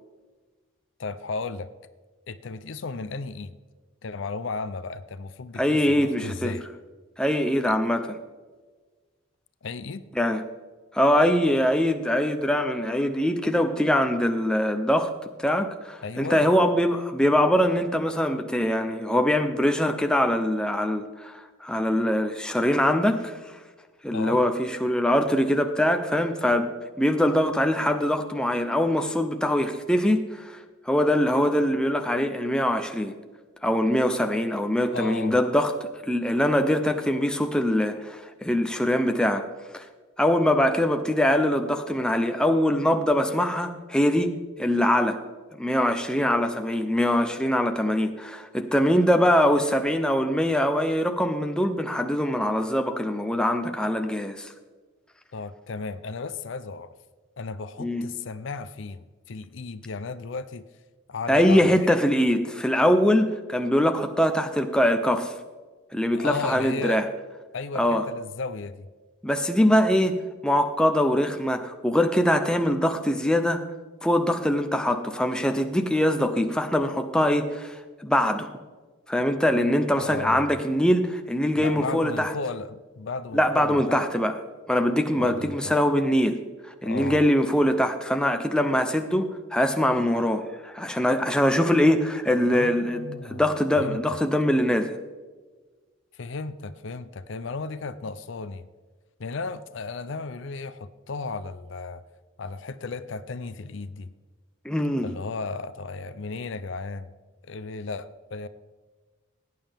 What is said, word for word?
طيب هقول لك، انت بتقيسهم من انهي ايد؟ كده معلومة عامة بقى، انت المفروض اي بتقيس ايد مش الضغط ازاي؟ هتفرق. اي ايد عامة. اي ايد. يعني اه اي اي اي دراع من اي ايد كده، وبتيجي عند ال- الضغط بتاعك. انت ايوه ايوه. هو بيبقى, بيبقى عبارة ان انت مثلا بت يعني هو بيعمل بريشر كده على ال على ال على ال- الشرايين عندك، اللي هو اه. فيه شغل الارتري كده بتاعك، فاهم؟ فبيفضل ضغط عليه لحد ضغط معين، اول ما الصوت بتاعه يختفي، هو ده اللي هو ده اللي بيقولك عليه ال مية وعشرين او ال مية وسبعين او ال مية وتمانين. ده اه. الضغط اللي انا قدرت اكتم بيه صوت ال- الشريان بتاعك. اول ما بعد كده ببتدي اقلل الضغط من عليه، اول نبضة بسمعها هي دي اللي على مية وعشرين على سبعين، مية وعشرين على تمانين. ال تمانين ده بقى او ال سبعين او ال مية او اي رقم من دول بنحددهم من على الزئبق اللي موجود عندك على الجهاز. طب تمام، انا بس عايز اعرف انا بحط مم. السماعة فين في الايد؟ يعني انا دلوقتي في على اي على حتة في الحتة. الايد. في الاول كان بيقولك حطها تحت الك- الكف اللي بيتلف اه، اللي حوالين هي، الدراع. ايوه الحتة اللي اه. الزاوية دي. بس دي بقى ايه، معقدة ورخمة، وغير كده هتعمل ضغط زيادة فوق الضغط اللي انت حاطه، فمش هتديك قياس دقيق، فاحنا بنحطها ايه بعده. فاهم انت؟ لان انت مثلا عندك اه. النيل النيل جاي لا، من فوق بعده من لتحت. فوق ولا بعده من لا، فوق بعده ولا من تحت تحت؟ بقى، ما انا بديك بعده بديك من مثال اهو تحت. بالنيل. النيل جاي اه. لي من فوق لتحت، فانا اكيد لما هسده هسمع من وراه عشان عشان اشوف الايه ال- ال- اه ضغط الدم ضغط فهمتك. الدم اللي نازل. فهمتك فهمتك، هي المعلومة دي كانت ناقصاني. لأن أنا أنا دايما بيقولوا لي إيه، حطها على ال على الحتة اللي هي بتاعت تانية الإيد دي. فاللي هو طب يعني منين يا جدعان؟ يقول لي لا،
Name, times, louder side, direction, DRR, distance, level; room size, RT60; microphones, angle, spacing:
voice 1, 1.0-1.7 2.3-3.5 4.0-6.7 7.7-7.8 9.6-10.1 16.0-16.5 24.1-24.4 34.9-35.4 55.3-56.9 57.4-60.6 61.1-62.0 66.1-67.0 67.5-68.9 80.0-80.5 81.5-84.0 85.1-85.7 86.8-87.2 92.5-93.4 93.8-94.2 96.2-98.7 99.2-102.0 102.4-104.1 105.0-107.1 107.4-108.5, left 4 dB, 65° left, 13 dB, 0.5 m, -34 dB
voice 2, 5.6-6.6 7.2-8.2 10.2-10.4 10.9-15.1 15.4-23.6 24.0-26.7 27.0-30.6 30.8-33.1 33.6-39.5 39.7-39.9 40.2-45.2 45.6-54.5 57.8-58.0 61.3-65.3 65.9-67.1 67.7-68.0 69.2-70.2 70.4-73.6 74.0-78.5 79.1-82.3 83.3-84.3 84.7-86.4 86.8-95.0 104.6-105.1, equal, 5° left, 6 dB, 0.6 m, -23 dB
17.0 x 9.3 x 3.5 m, 1.3 s
head